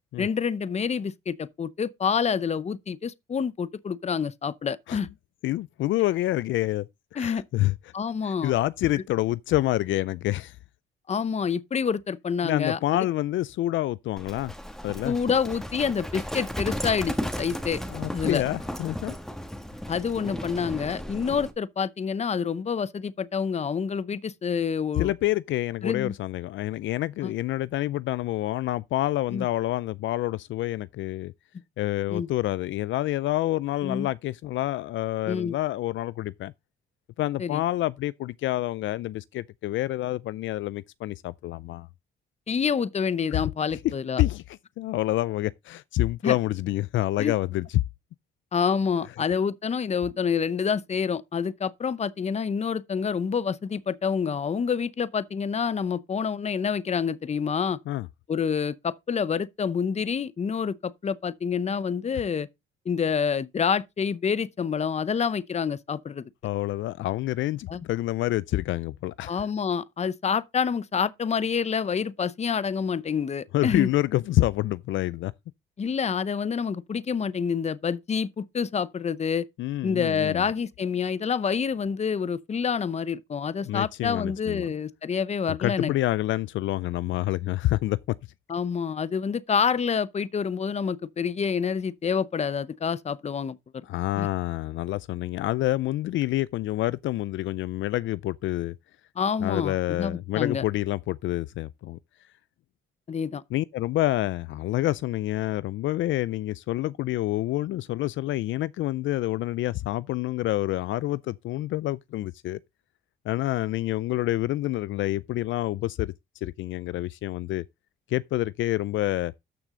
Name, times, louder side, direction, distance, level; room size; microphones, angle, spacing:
voice 1, 0.2-5.1 7.2-7.4 7.9-8.5 8.9-9.0 11.1-12.8 15.0-17.8 18.1-18.4 19.9-25.1 25.8-26.1 27.2-27.3 29.3-29.5 32.1-32.3 33.8-34.1 35.3-35.6 37.4-37.6 42.5-44.2 46.2-46.4 47.2-47.3 48.5-57.8 58.3-62.5 62.9-66.3 67.7-67.9 69.3-73.9 75.8-79.5 79.8-85.9 88.5-93.8 94.2-94.3 99.2-100.6 103.1-103.4, left 6 dB, 35° left, 0.7 m, -27 dB
voice 2, 5.4-6.9 7.1-7.7 8.4-10.6 12.4-14.5 14.8-15.1 17.9-19.2 25.0-31.3 31.8-36.5 37.2-41.9 43.3-43.4 43.8-43.9 44.2-47.8 57.9-58.1 66.4-69.4 73.5-75.3 79.6-80.4 83.6-84.7 85.6-88.0 93.9-98.7 99.4-102.0 103.5-112.6 113.3-117.6 118.1-119.3, left 15 dB, 75° left, 0.4 m, -27 dB
Livestock farm animals working animals, 14.2-21.5, equal, ahead, 1.8 m, -35 dB
13.0 x 6.1 x 3.7 m
cardioid pair, 90°, 20 cm